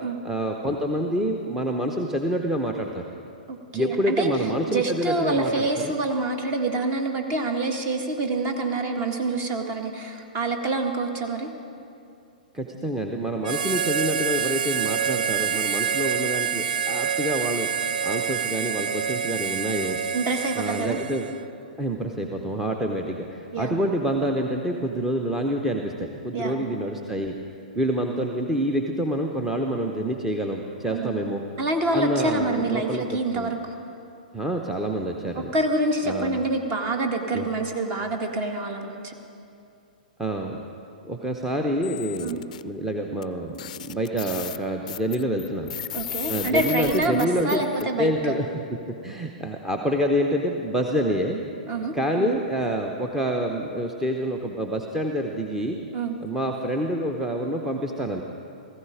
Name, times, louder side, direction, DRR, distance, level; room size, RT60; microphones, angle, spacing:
voice 1, 0.2-3.0 3.7-5.9 12.5-17.7 18.0-20.0 20.6-21.3 21.8-27.3 27.7-31.4 31.9-33.1 33.3-33.5 34.3-35.5 36.0-36.4 37.3-37.5 40.2-40.6 41.0-42.4 42.6-45.7 46.3-48.8 49.0-51.4 51.9-55.8 56.2-58.2, equal, 5° right, 2 dB, 0.9 m, -27 dB
voice 2, 3.5-4.3 4.7-11.5 20.1-21.0 23.5-23.8 26.3-26.8 30.9-31.2 31.6-33.7 35.3-39.1 42.2-42.4 45.9-48.4 51.7-52.3 55.9-56.2, right 2 dB, 30° right, 4 dB, 1.9 m, -27 dB
Harmonica, 13.4-21.5, right 8 dB, 70° right, 0.4 m, -27 dB
sound 1, 41.8-42.6 43.2-43.3 43.6-47.8, left 11 dB, 55° left, 0.4 m, -35 dB
17.0 x 15.0 x 5.1 m, 2.6 s
figure-of-eight pair, 115°, 5 cm